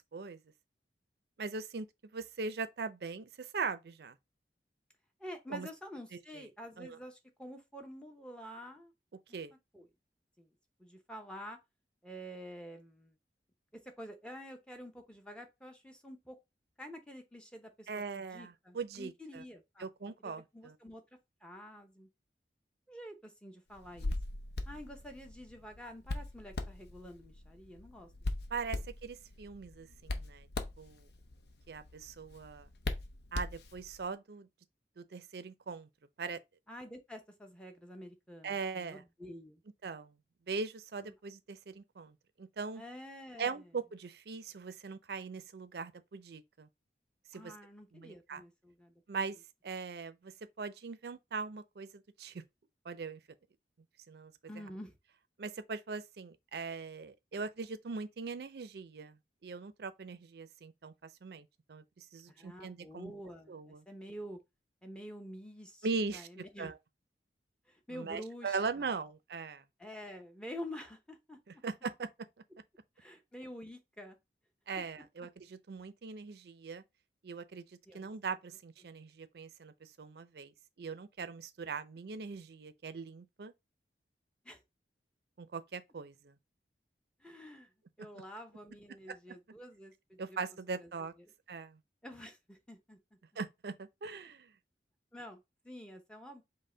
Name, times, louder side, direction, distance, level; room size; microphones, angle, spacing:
voice 1, 1.4-1.9 2.1-4.2 5.5-5.7 6.1-6.5 6.8-7.0 9.3-9.5 17.9-19.4 19.8-20.7 28.5-30.5 30.8-31.1 31.7-32.7 33.3-34.5 35.0-35.9 36.2-36.4 38.4-39.0 39.8-40.1 40.5-42.8 43.4-46.7 47.3-47.5 47.9-48.4 49.1-49.4 49.6-52.4 52.9-53.2 54.1-54.3 55.4-63.1 63.5-63.8 65.8-66.3 66.6-66.8 67.9-69.6 71.5-72.1 74.7-76.8 77.2-77.6 77.9-80.5 80.8-83.5 85.4-86.4 89.1-89.2 90.2-91.1 91.5-91.8 93.4-94.5, right 4 dB, 60° right, 0.4 m, -40 dB
voice 2, 5.2-8.9 9.3-9.4 9.7-9.9 10.4-10.5 10.8-11.6 12.0-13.2 13.7-16.4 16.8-19.9 20.2-21.0 21.4-22.1 22.9-24.1 24.7-28.1 36.7-39.6 41.0-41.1 42.8-43.7 47.3-49.0 54.5-55.0 62.3-64.4 64.8-65.9 66.1-66.7 67.7-69.0 69.8-71.6 73.0-74.2 77.9-78.1 84.4-84.6 87.2-87.7 88.0-90.4 90.8-90.9 91.2-91.3 92.0-93.0 95.1-96.4, equal, 5° left, 0.7 m, -48 dB
Hands, 23.8-34.0, left 2 dB, 65° left, 0.6 m, -41 dB
5.4 x 2.1 x 3.7 m
head